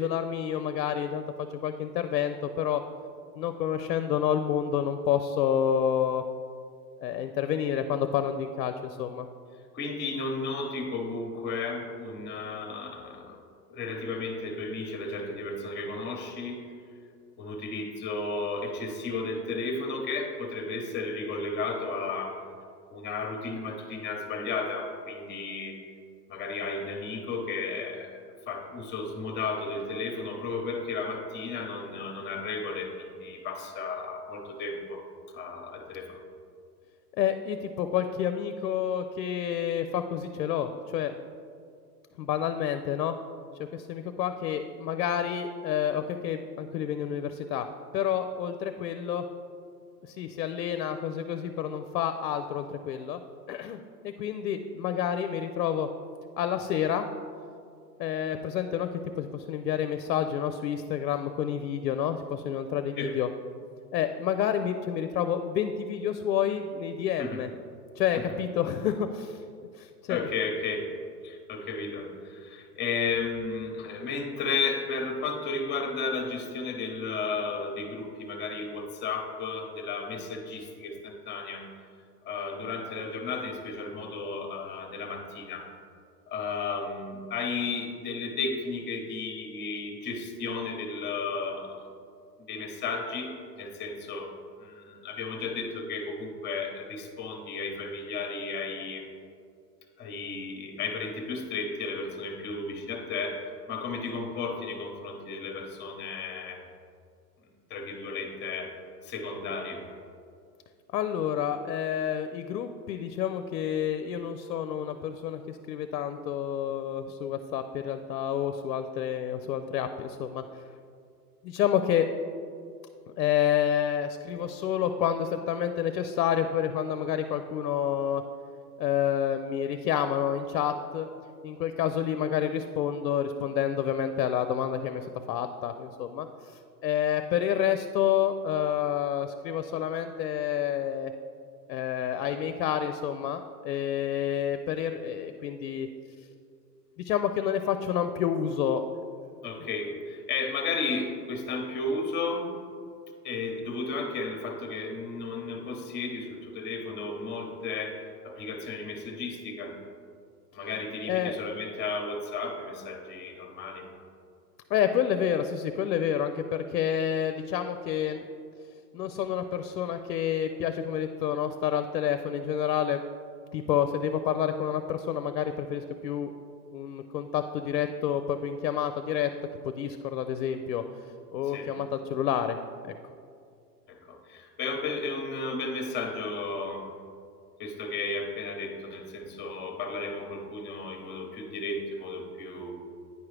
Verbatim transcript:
Violarmi io magari tanto faccio qualche intervento, però non conoscendo, no, il mondo non posso eh, intervenire quando parlano di calcio, insomma. Quindi non noti comunque un relativamente ai tuoi amici, alla gente di persone che conosci, un utilizzo eccessivo del telefono che potrebbe essere ricollegato a una routine mattutina sbagliata, quindi magari hai un amico che fa uso smodato del telefono proprio perché la mattina non, non ha regole e quindi passa molto tempo a, al telefono. Eh, io tipo qualche amico che fa così ce l'ho, cioè banalmente, no? C'è questo amico qua che magari, eh, ok che anche lui viene all'università, però oltre quello, sì, si allena, cose così, però non fa altro oltre quello, e quindi magari mi ritrovo alla sera, eh, presente, no, che tipo si possono inviare messaggi, no, su Instagram con i video, no? Si possono inoltrare i video. Eh, magari mi, cioè, mi ritrovo venti video suoi nei D M, cioè, capito? Cioè, ok, ok, ho capito. Ehm, mentre per quanto riguarda la gestione del, dei gruppi, magari WhatsApp, della messaggistica istantanea, uh, durante la giornata, in special modo uh, nella mattina, uh, hai delle tecniche di gestione del, dei messaggi? Nel senso, mh, abbiamo già detto che comunque rispondi ai familiari, ai, ai, ai parenti più stretti, alle persone più vicine a te, ma come ti comporti nei confronti delle persone, tra virgolette, secondarie? Allora, eh, i gruppi, diciamo che io non sono una persona che scrive tanto su WhatsApp in realtà o su altre, o su altre app, insomma. Diciamo che Eh, scrivo solo quando è strettamente necessario, oppure quando magari qualcuno eh, mi richiamano in chat, in quel caso lì magari rispondo, rispondendo ovviamente alla domanda che mi è stata fatta, insomma. Eh, per il resto eh, scrivo solamente eh, ai miei cari, insomma, e per il, e quindi diciamo che non ne faccio un ampio uso. Ok, eh, magari questo ampio uso è dovuto anche al fatto che non possiedi sul tuo telefono molte applicazioni di messaggistica, magari ti limiti eh, solamente a WhatsApp, messaggi normali. Eh, quello è vero, sì, sì, quello è vero, anche perché diciamo che non sono una persona che piace, come detto, no, stare al telefono in generale, tipo se devo parlare con una persona magari preferisco più un contatto diretto, proprio in chiamata diretta, tipo Discord ad esempio, o sì, chiamata al cellulare, ecco. È un, bel, è un bel messaggio questo che hai appena detto, nel senso parlare con qualcuno in modo più diretto, in modo più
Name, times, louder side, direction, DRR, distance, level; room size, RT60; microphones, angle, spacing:
voice 1, 0.0-2.8 3.4-6.2 7.0-9.3 37.2-41.1 42.2-43.1 43.7-47.7 47.9-49.2 50.0-53.2 53.5-55.9 56.4-57.1 58.0-58.9 59.2-63.3 63.9-67.5 67.9-69.4 69.8-70.3 110.9-120.4 121.4-122.1 123.2-128.2 128.8-131.1 131.4-136.3 136.8-141.1 141.7-145.9 147.0-148.8 161.1-161.4 164.7-168.3 168.9-173.0 173.5-176.3 176.7-179.3 179.6-180.8 181.3-182.6 182.8-182.9, left 9 dB, 70° left, 9 dB, 0.5 m, -29 dB
voice 2, 9.7-13.4 13.7-16.6 17.4-22.5 22.9-25.8 26.3-35.0 35.3-36.2 63.0-63.2 67.2-67.4 68.1-68.4 70.1-70.9 71.2-81.7 82.2-85.7 86.3-91.9 92.5-99.0 100.0-106.6 107.7-108.7 109.0-109.8 149.4-152.6 153.2-159.8 160.5-163.9 181.5-181.7 183.9-186.9 187.6-192.7, left 4 dB, 20° left, 4 dB, 0.8 m, -34 dB
9.4 x 4.7 x 3.2 m, 2.3 s
hypercardioid pair, 115°, 50 cm